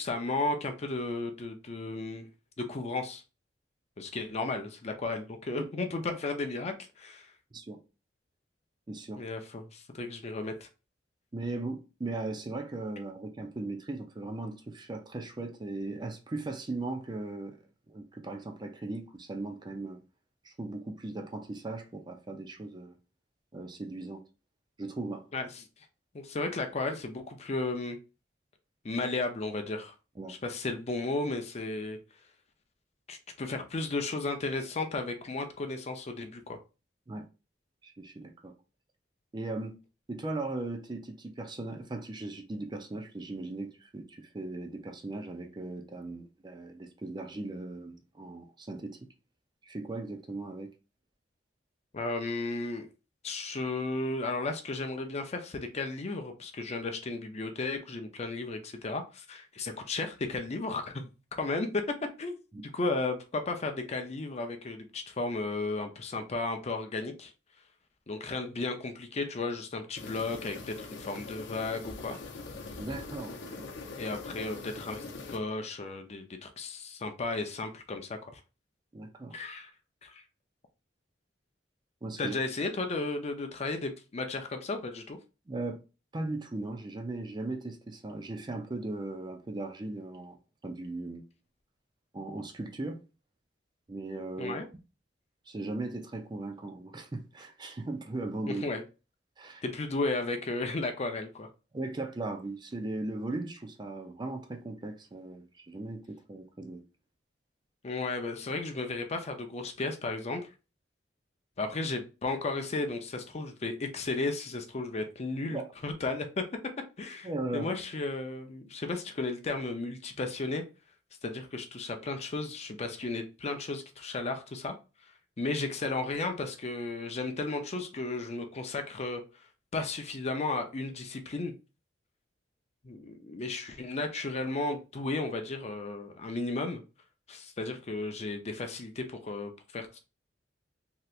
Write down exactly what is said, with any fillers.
ça manque un peu de, de, de, de couvrance. Ce qui est normal, c'est de l'aquarelle, donc euh, on peut pas faire des miracles. C'est sûr, c'est sûr. Mais il faudrait que je m'y remette. Mais, vous, mais euh, c'est vrai qu'avec un peu de maîtrise, on peut vraiment des trucs ch- très chouettes et assez plus facilement que, que par exemple l'acrylique où ça demande quand même, euh, je trouve, beaucoup plus d'apprentissage pour euh, faire des choses euh, euh, séduisantes. Je trouve, hein. Ouais, c'est donc c'est vrai que l'aquarelle, c'est beaucoup plus euh, malléable, on va dire. Je Voilà. sais pas si c'est le bon mot, mais c'est tu, tu peux faire plus de choses intéressantes avec moins de connaissances au début, quoi. Ouais, je, suis je suis d'accord. Et, euh, et toi, alors, euh, tes, tes petits personnages, enfin, tu- je, je dis des personnages parce que j'imaginais que tu fais, tu fais des personnages avec euh, ta, la- l'espèce d'argile euh, en synthétique. Tu fais quoi exactement avec? Euh, je... Alors là, ce que j'aimerais bien faire, c'est des cales livres, parce que je viens d'acheter une bibliothèque où j'ai mis plein de livres, et cetera. Et ça coûte cher, des cales livres, quand même. Du coup, euh, pourquoi pas faire des cales livres avec euh, des petites formes euh, un peu sympas, un peu organiques. Donc rien de bien compliqué, tu vois, juste un petit bloc avec peut-être une forme de vague ou quoi. D'accord. Et après, euh, peut-être un poche, euh, des, des trucs sympas et simples comme ça, quoi. D'accord. Moi, ce T'as que, déjà essayé, toi, de, de, de travailler des matières comme ça ou pas du tout? euh, pas du tout, non, j'ai jamais, j'ai jamais testé ça. J'ai fait un peu de, un peu d'argile en, enfin, du, en, en sculpture, mais euh, Ouais. ça n'a jamais été très convaincant. Donc, j'ai un peu abandonné. Ouais. T'es plus doué avec euh, l'aquarelle, quoi. Avec la plat, oui, c'est les- le volume, je trouve ça vraiment très complexe. Euh, j'ai jamais été très, très doué. Ouais, bah, c'est vrai que je me verrais pas faire de grosses pièces, par exemple. Bah, après, j'ai pas encore essayé, donc si ça se trouve, je vais exceller, si ça se trouve, je vais être nul Bon, total. Et euh, moi, je suis, euh, je sais pas si tu connais le terme multipassionné, c'est-à-dire que je touche à plein de choses, je suis passionné de plein de choses qui touchent à l'art, tout ça, mais j'excelle en rien parce que j'aime tellement de choses que je me consacre euh, pas suffisamment à une discipline, mais je suis naturellement doué, on va dire, euh, un minimum, c'est-à-dire que j'ai des facilités pour, euh, pour faire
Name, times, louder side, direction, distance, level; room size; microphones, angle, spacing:
voice 1, 0.0-2.3 2.6-3.2 4.0-7.3 9.2-10.7 25.3-25.6 26.1-28.0 28.8-29.9 30.3-32.0 33.1-36.6 51.9-52.9 53.2-61.1 61.4-61.8 62.2-62.4 62.7-67.3 68.1-72.2 74.0-75.0 75.3-78.4 79.3-79.7 80.0-80.2 82.2-85.2 94.4-94.7 98.5-98.8 99.6-101.5 107.8-110.5 111.6-116.5 117.0-120.6 121.2-124.7 125.4-129.2 129.7-131.5 132.8-136.8 137.3-140.0, left 3 dB, 35° left, 0.5 m, -34 dB
voice 2, 8.9-9.2 11.3-20.0 20.4-22.9 23.5-24.2 24.8-25.3 30.2-30.3 37.1-37.3 37.8-38.5 39.3-39.8 40.1-49.0 49.6-50.7 62.5-62.6 72.8-73.7 78.9-79.3 82.0-82.4 85.5-85.8 86.1-90.4 90.6-91.2 92.1-93.0 93.9-94.5 95.5-98.6 99.4-99.6 101.7-106.8 115.5-115.6 117.2-117.7, right 2 dB, 25° right, 0.5 m, -38 dB
sound 1, 70.0-75.4, left 3 dB, 85° left, 0.6 m, -42 dB
3.2 x 2.8 x 2.4 m
head